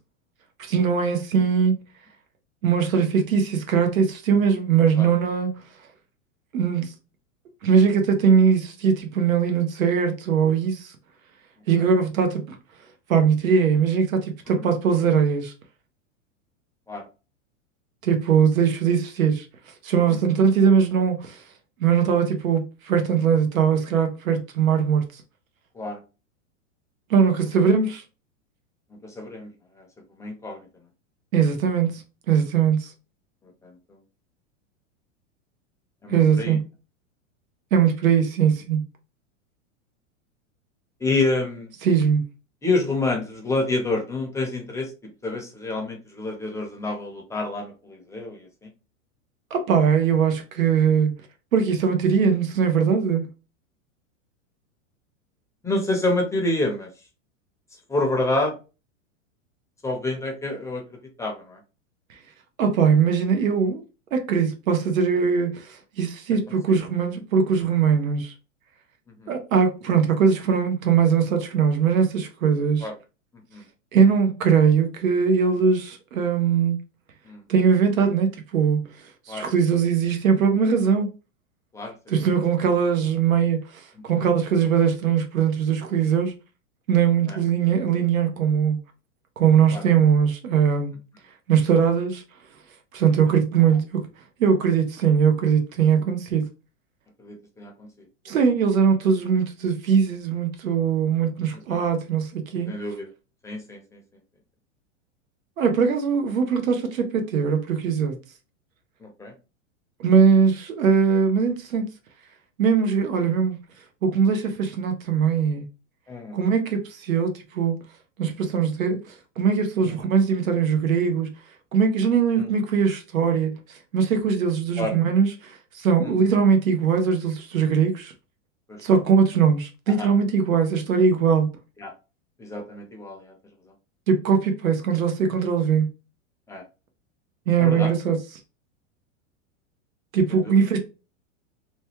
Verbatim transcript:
Porque não é assim uma história fictícia, se calhar até existiu mesmo, mas não Claro. na. hum, Imagina que até tenha existido tipo ali no deserto ou isso, e Uhum. agora está tipo. Pá, a minha teoria é, imagina que está tipo tapado pelas areias. Claro. Tipo, deixou de existir. Chamava-se Atlântida, mas não mas não estava tipo perto da Atlântida, estava se calhar perto do Mar Morto. Claro. Nós nunca saberemos. Nunca saberemos, não é? É sempre uma incógnita, não é? Exatamente, exatamente. Portanto, é muito por aí. Exatamente. É muito por aí, sim, sim. E, hum, Cisne. e os romanos, os gladiadores, tu não tens interesse, tipo, saber se realmente os gladiadores andavam a lutar lá no Coliseu e assim? Opá, eu acho que. Porque isso é uma teoria, isso não é verdade? Não sei se é uma teoria, mas se for verdade, só vendo é que eu acreditava, não é? Opá, imagina, eu acredito que possa ter eh, Ter existido porque os acontecido. romanos, porque os romanos. Uhum. Há, pronto, há coisas que foram tão mais avançados que nós, mas essas coisas Claro. Uhum. eu não creio que eles hum, Hum. tenham inventado, né? Tipo, se os Claro, coliseus existem é por alguma razão. claro, sem Tens de ver dúvida. com aquelas meia, com Uhum. aquelas coisas bem estranhas por dentro dos coliseus, não é muito É, linea- linear como, como nós claro. temos hum, nas touradas. Portanto, eu acredito muito. Eu, eu acredito sim, eu acredito que tenha acontecido. Acreditas que tenha acontecido. Sim, eles eram todos muito de físicos, muito, muito Uhum. musculados e não sei o quê. Sem dúvida. Sim, sim, sim, sim, sim. Olha, por acaso vou perguntar ao ChatGPT, agora por curiosidade. Ok. Mas, ah, mas é interessante. Mesmo, os- olha, mesmo, o que me deixa fascinado também é Hum. como é que é possível, tipo, nós passamos de como é que é possível os Uhum. romanos imitarem os gregos, como é que, já nem lembro como Hum. é que foi a história, mas sei que os deuses dos Claro. romanos são Hum. literalmente iguais aos deuses dos gregos, Pois só são. com outros nomes. Aham. Literalmente iguais, a história é igual. Yeah. Exatamente igual, yeah, tens razão. Tipo copy-paste, Ctrl-C, Ctrl-V. É, E é é bem verdade. engraçado. Tipo, Sem e dúvida. faz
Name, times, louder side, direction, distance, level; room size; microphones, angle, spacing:
voice 1, 0.6-1.8 2.6-5.6 6.5-6.9 7.6-10.9 11.7-12.5 13.1-15.5 18.0-19.5 19.8-21.4 21.8-25.0 27.1-28.0 31.3-31.9 32.3-32.9 36.1-36.6 37.7-38.8 41.8-42.2 49.5-51.1 51.5-53.2 62.6-63.8 64.1-68.3 69.3-72.9 73.9-76.8 77.5-78.8 79.3-81.1 82.1-86.3 86.9-88.8 89.4-90.9 91.5-92.2 92.9-94.1 94.4-96.5 98.2-102.7 105.6-108.1 110.0-111.9 112.6-113.6 114.0-115.6 116.3-117.8 118.2-119.0 119.4-121.3 121.7-128.1 128.8-131.5 134.1-135.9 137.5-138.2 140.1-140.8, right 6 dB, 85° right, 0.9 m, -21 dB
voice 2, 28.9-29.9 30.2-30.7 33.6-33.8 36.0-36.6 41.0-41.7 42.6-48.7 55.6-56.9 57.9-58.5 59.8-60.8 61.2-61.6 66.7-66.8 69.2-69.3 72.8-72.9 73.3-73.6 77.2-77.4 79.3-79.5 81.7-82.3 87.3-87.4 89.7-89.8 97.2-98.1 101.5-101.8 102.7-103.1 103.4-104.0 109.0-109.3 116.1-116.4 119.8-120.0 122.4-122.6 124.8-125.0 128.7-129.0 129.9-130.1 131.8-131.9 132.4-133.3 136.5-136.6 137.6-137.9 140.3-140.5, left 2 dB, 5° left, 0.6 m, -28 dB
3.1 x 2.3 x 2.8 m
hypercardioid pair, 125°, 40 cm